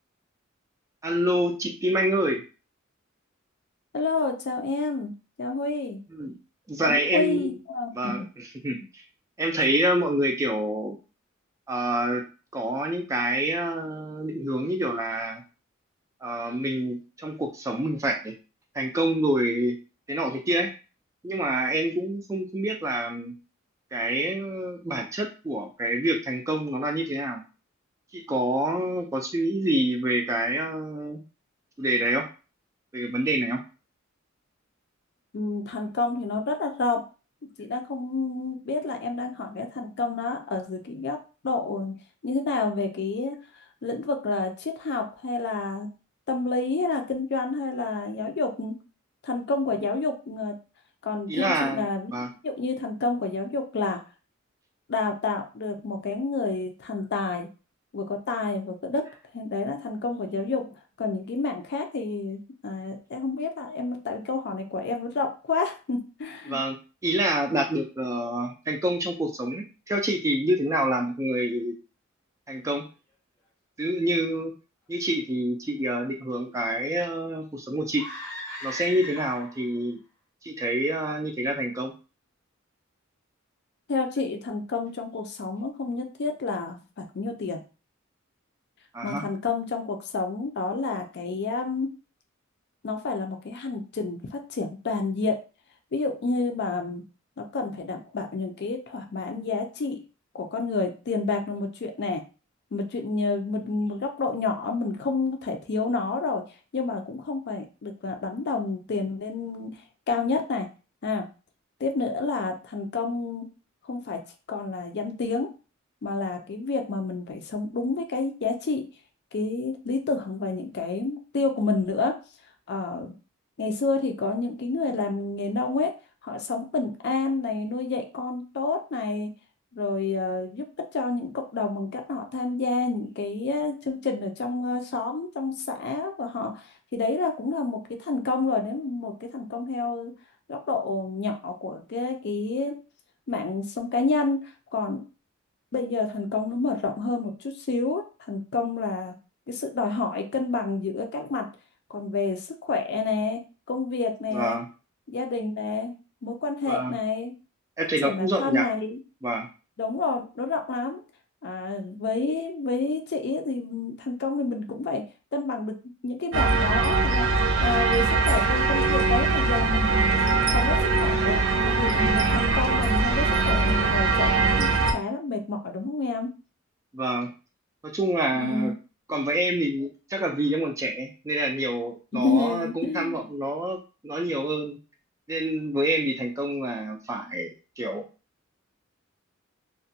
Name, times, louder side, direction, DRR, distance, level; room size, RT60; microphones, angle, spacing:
voice 1, 1.0-2.4 6.1-6.4 6.7-7.6 7.9-9.0 9.4-11.0 11.7-12.2 12.5-15.4 16.2-18.3 18.7-19.8 20.1-20.7 21.2-23.3 23.9-27.4 28.1-31.2 31.8-32.3 32.9-33.6 51.3-52.3 66.5-66.8 67.0-71.7 72.5-72.8 73.8-74.5 74.9-78.0 78.6-80.0 80.4-81.9 88.9-89.2 154.3-154.7 156.7-156.9 157.8-158.7 159.2-159.5 176.9-177.3 177.9-178.7 179.1-184.8 185.3-188.0, right 1 dB, 15° right, 2 dB, 0.3 m, -27 dB
voice 2, 3.9-5.1 5.4-6.0 6.8-8.3 8.7-8.9 35.3-37.1 37.4-41.2 41.4-42.0 42.2-43.4 43.8-45.9 46.3-48.8 49.2-50.6 51.0-54.0 54.9-57.5 57.9-59.1 59.3-60.7 61.0-66.6 83.9-87.6 89.0-91.9 92.8-95.4 95.9-97.0 97.4-100.0 100.3-102.2 102.7-106.4 106.7-109.7 110.1-110.7 111.0-111.3 111.8-113.5 113.8-114.2 114.5-115.5 116.0-118.9 119.3-122.2 122.7-123.1 123.6-125.9 126.2-129.3 129.7-136.7 136.9-140.1 140.5-142.8 143.3-144.4 144.7-145.0 145.7-149.2 149.5-151.5 151.9-154.6 155.1-156.0 156.2-157.3 158.0-159.0 159.8-161.0 161.4-165.0 165.3-165.7 166.0-167.3 167.6-170.1 170.5-171.4 171.6-176.3 178.3-178.7 182.1-183.2, left 3 dB, 55° left, 5 dB, 0.4 m, -29 dB
sound 1, 77.9-79.7, left 1 dB, 10° left, 0.7 m, -37 dB
sound 2, 166.3-174.9, right 3 dB, 75° right, 0.5 m, -22 dB
2.4 x 2.2 x 2.6 m, 0.33 s
head